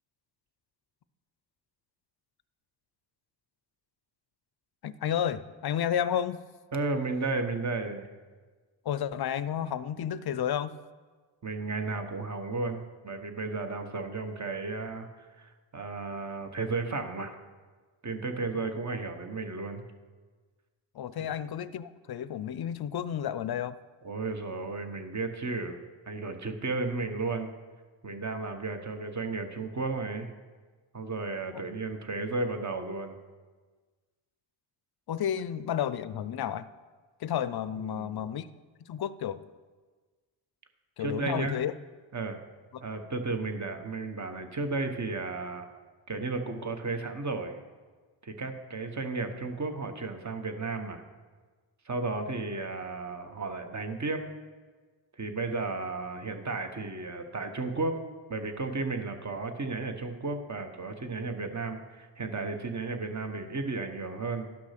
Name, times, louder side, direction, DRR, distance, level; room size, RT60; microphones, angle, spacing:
voice 1, 4.8-6.4 8.8-10.7 18.6-18.7 20.9-23.8 31.5-31.6 35.1-36.7 37.2-38.5 38.8-39.4 41.0-41.7, left 9 dB, 55° left, 16 dB, 0.6 m, -31 dB
voice 2, 6.7-8.1 11.4-15.1 15.4-17.4 18.0-19.8 21.2-21.3 24.0-25.8 26.1-27.5 28.0-30.3 30.9-33.1 37.8-38.2 41.0-41.6 42.1-42.4 42.8-45.7 46.1-47.6 48.2-51.0 51.8-54.3 55.2-58.0 58.3-64.5, right 3 dB, 35° right, 6 dB, 1.2 m, -33 dB
11.5 x 6.2 x 5.9 m, 1.4 s
cardioid pair, 65°, 47 cm